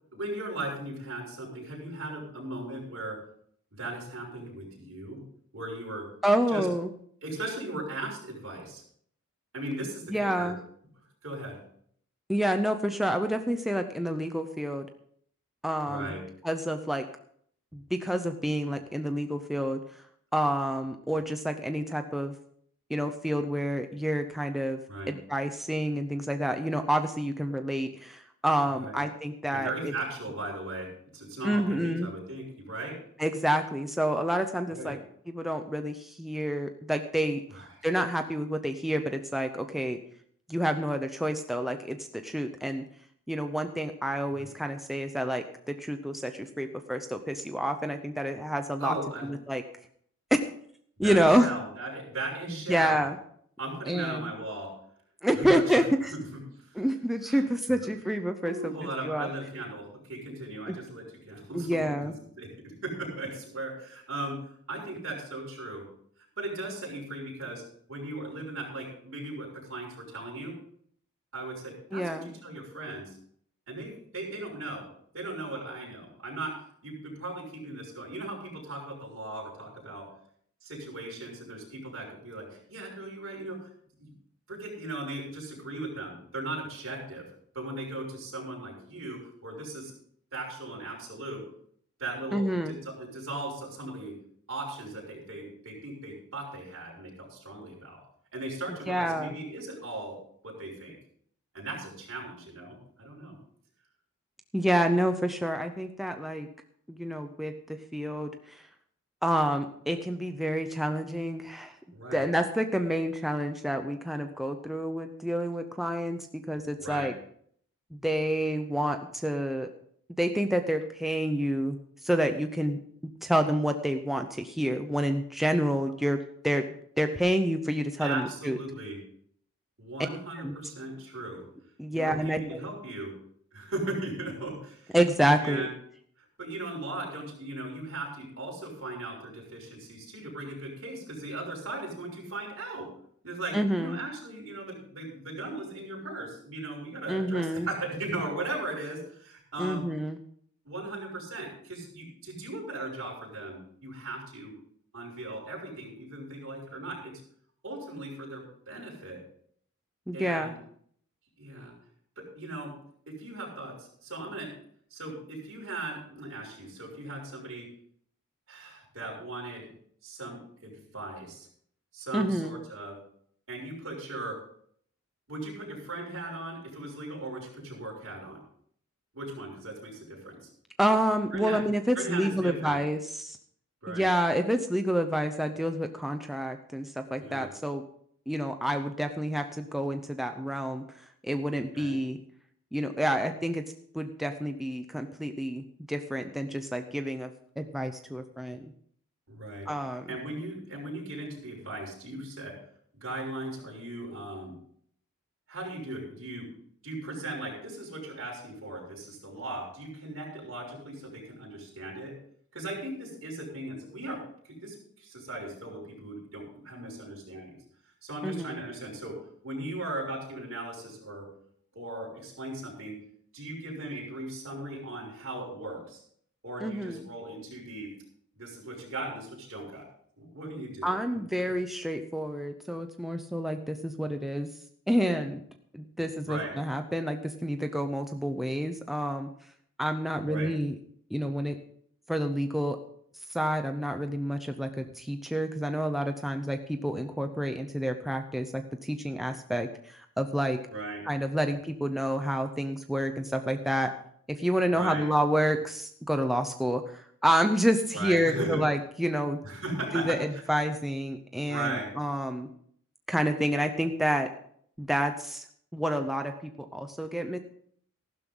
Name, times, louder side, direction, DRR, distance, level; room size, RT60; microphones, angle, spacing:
voice 1, 0.1-3.2 3.7-5.2 5.5-6.1 6.5-6.7 7.2-8.8 9.5-10.5 11.2-11.6 15.9-16.2 24.9-25.1 28.7-29.0 29.5-33.0 34.7-34.9 37.5-37.7 44.3-44.5 48.8-49.3 51.0-53.0 53.6-54.8 55.3-55.9 56.1-56.4 56.7-56.9 57.3-57.4 58.4-65.8 66.4-67.6 67.9-70.6 71.3-73.2 73.7-74.9 75.1-80.1 80.6-83.7 84.0-84.1 84.5-87.3 87.5-89.9 90.3-91.4 92.0-94.2 94.5-98.0 98.3-100.2 100.4-100.9 101.5-103.4 111.9-112.2 116.8-117.1 128.0-129.0 129.8-131.4 131.9-133.2 133.5-135.0 135.4-135.7 136.4-142.9 143.2-149.9 150.6-154.5 154.9-157.1 157.6-159.2 160.1-160.6 161.4-161.7 162.2-162.8 163.1-164.5 164.9-167.7 168.5-169.7 170.0-171.5 171.9-173.0 173.5-174.4 175.3-178.4 179.1-180.5 181.3-181.6 181.9-182.8 183.8-184.1 187.2-187.5 191.7-192.0 199.3-199.7 200.1-202.6 202.9-204.5 205.5-206.5 206.8-212.2 212.5-217.6 218.0-221.3 221.7-223.0 223.3-226.0 226.4-227.9 228.3-229.9 230.2-230.9 231.3-231.5 236.2-236.6 240.2-240.5 250.7-251.1 254.7-255.0 257.9-258.6 259.4-260.4 261.5-261.9, right 2 dB, 65° right, -2 dB, 6.3 m, -38 dB
voice 2, 6.2-6.9 10.1-10.6 12.3-14.9 15.6-16.2 16.4-17.0 17.7-19.8 20.3-22.3 22.9-24.8 25.1-29.9 31.4-32.1 33.2-35.0 35.3-37.4 37.8-40.0 40.5-42.0 42.2-42.8 43.3-48.9 49.3-49.6 50.3-50.4 51.0-51.5 52.5-53.2 53.9-54.3 55.2-56.1 56.8-58.7 59.0-59.3 60.7-60.8 61.5-62.1 71.9-72.3 92.3-92.8 98.9-99.4 104.5-106.5 106.9-108.6 109.2-111.7 112.1-117.1 117.9-119.7 120.2-122.8 123.2-126.6 127.0-128.6 130.4-130.5 131.8-132.7 134.9-135.7 143.5-144.0 147.1-147.7 149.6-150.2 160.1-160.5 172.1-172.6 180.8-183.4 183.9-187.8 188.3-190.8 191.2-192.2 192.7-193.7 193.9-197.3 197.6-198.6 199.7-200.0 218.2-218.6 226.6-227.0 230.8-234.5 234.9-235.4 235.7-239.3 239.8-240.7 241.1-241.6 242.1-242.8 243.3-250.6 251.0-253.9 254.3-259.4 259.9-262.5 263.1-264.3 264.8-265.4 265.7-267.4, equal, ahead, 5 dB, 0.7 m, -29 dB
14.5 x 12.0 x 3.9 m, 0.62 s
head